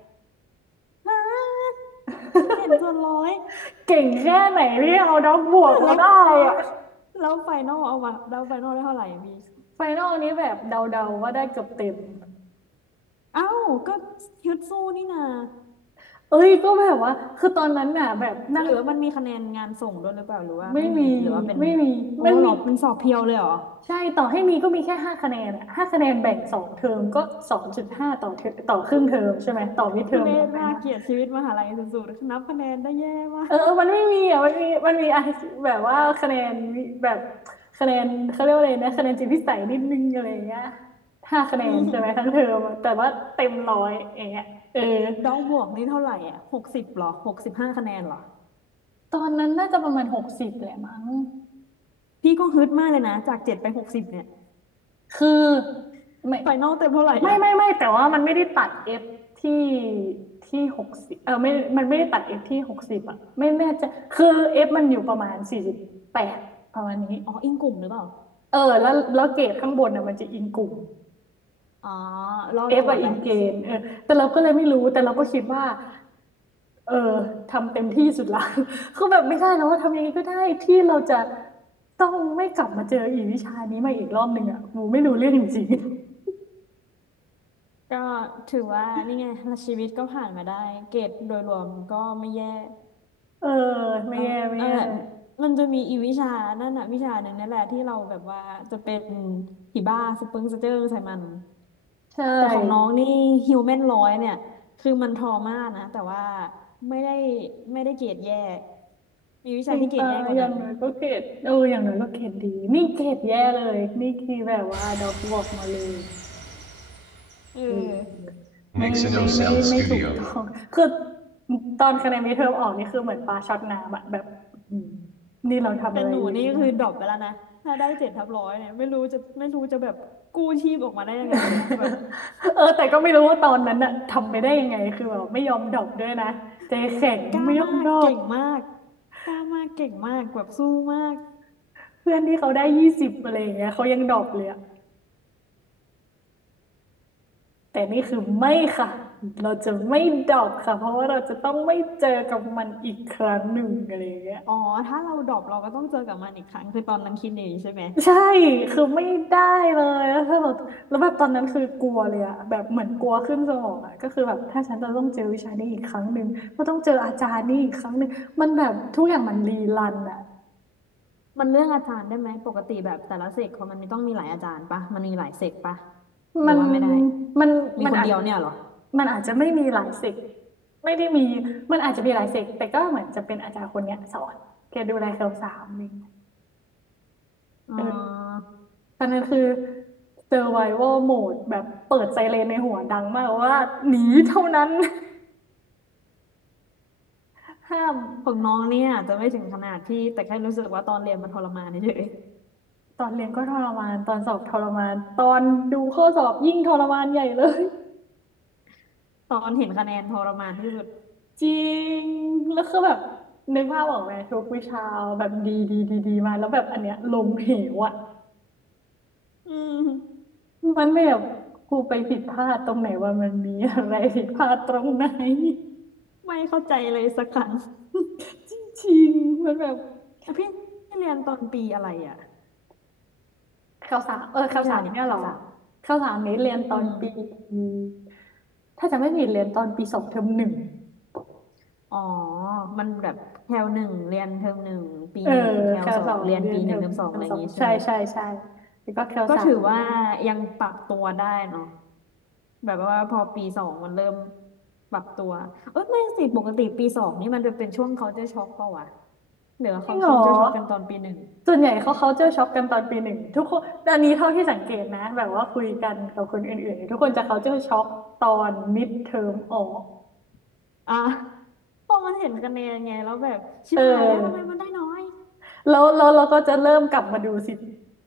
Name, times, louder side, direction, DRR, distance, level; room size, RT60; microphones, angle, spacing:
voice 1, 1.0-1.7 2.6-3.4 5.7-6.6 7.1-9.4 13.3-14.0 14.4-15.5 18.6-21.7 22.2-23.6 28.9-29.1 30.1-33.5 41.6-42.0 45.2-48.2 52.2-54.2 56.5-57.4 67.3-68.1 71.8-73.1 87.9-92.7 94.1-95.0 95.4-99.4 99.7-101.4 102.4-104.4 104.8-106.5 106.8-108.6 109.4-110.7 117.5-118.1 125.9-127.4 127.6-130.0 130.3-131.9 136.6-136.7 137.3-138.6 139.3-141.2 154.5-157.9 171.4-175.8 176.4-177.0 177.8-178.6 187.7-188.4 198.3-202.1 209.3-210.9 219.5-220.0 226.2-227.6 230.3-230.5 230.9-232.2 234.5-235.4 236.7-237.1 241.9-243.2 243.5-247.8 249.3-251.7 252.6-254.3 254.9-255.5 255.7-258.9 259.6-261.3 270.9-271.2 271.9-275.1, left 9 dB, 65° left, 7 dB, 1.7 m, -25 dB
voice 2, 2.1-2.8 3.5-6.6 9.8-12.2 16.0-18.8 20.6-22.6 23.9-30.3 30.6-30.8 33.5-40.8 41.2-44.5 44.7-45.2 49.1-51.3 55.1-55.7 56.2-56.5 57.2-59.1 59.4-60.2 60.5-60.9 61.3-65.8 66.1-66.4 66.7-67.2 68.5-70.8 72.7-75.8 76.9-81.3 82.0-85.9 86.3-86.4 93.4-95.0 102.2-102.7 109.7-116.1 117.7-118.3 118.8-121.0 121.5-124.2 124.7-125.0 125.4-126.7 127.7-127.9 131.2-136.4 136.7-138.1 139.1-139.4 141.8-144.6 147.7-154.4 158.0-170.2 176.3-178.1 178.9-180.2 180.8-184.3 184.7-186.0 187.8-187.9 189.0-189.6 190.3-195.0 197.4-198.3 203.0-207.7 211.4-213.1 213.5-218.0 220.6-221.3 221.7-225.6 227.9-229.8 233.8-235.3 235.8-237.9 238.8-240.6 241.1-241.2 245.2-248.5 248.9-249.5 259.9-260.6 261.5-267.9 268.2-269.8 273.8-274.3 275.4-277.6, right 1 dB, 10° right, 2 dB, 3.3 m, -21 dB
sound 1, 114.7-116.8 118.7-120.2, right 2 dB, 90° right, 7.9 m, -27 dB
24.0 x 23.5 x 8.5 m, 0.74 s
cardioid pair, 90°, 30 cm